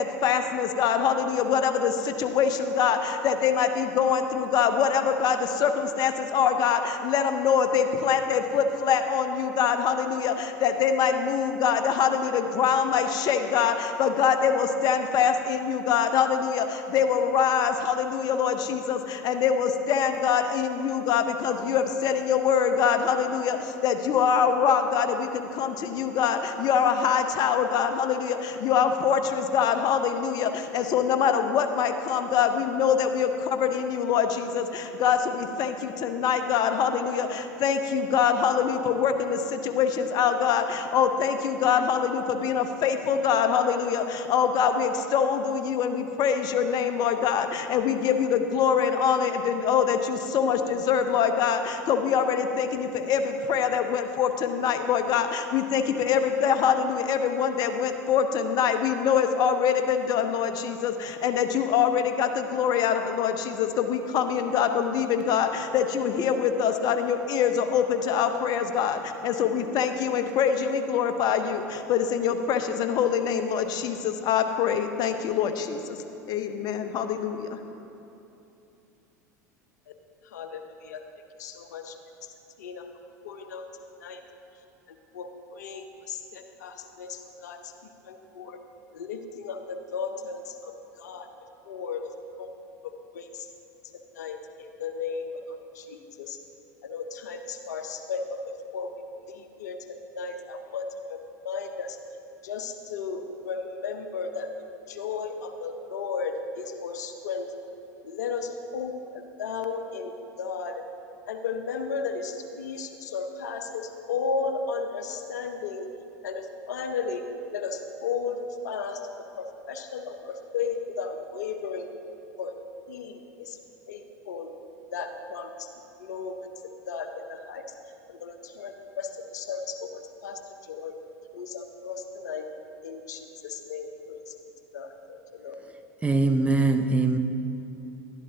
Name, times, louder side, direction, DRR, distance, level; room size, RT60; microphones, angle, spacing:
voice 1, 0.0-76.0 76.3-77.6, left 7 dB, 45° left, 7 dB, 0.8 m, -24 dB
voice 2, 80.2-81.0 81.4-82.0 82.2-82.3 82.6-82.9 83.2-83.6 84.0-84.2 84.9-87.7 88.0-88.6 88.9-91.3 91.6-92.1 92.4-92.5 93.1-93.5 94.1-96.4 96.8-98.4 98.7-98.9 99.3-101.2 101.4-102.0 102.4-104.5 104.9-107.5 108.0-110.8 111.3-115.9 116.2-117.2 117.5-119.0 119.4-121.9 122.4-122.5 122.9-123.6 123.9-124.5 124.9-125.7 126.0-126.4 126.9-127.6 128.1-129.9 130.2-130.9 131.3-132.4 132.8-134.3 134.7-135.5, left 5 dB, 75° left, 6 dB, 0.7 m, -34 dB
voice 3, 136.0-137.2, right 3 dB, 15° right, 7 dB, 0.6 m, -22 dB
12.0 x 11.0 x 2.8 m, 2.8 s
hypercardioid pair, 75°, 9 cm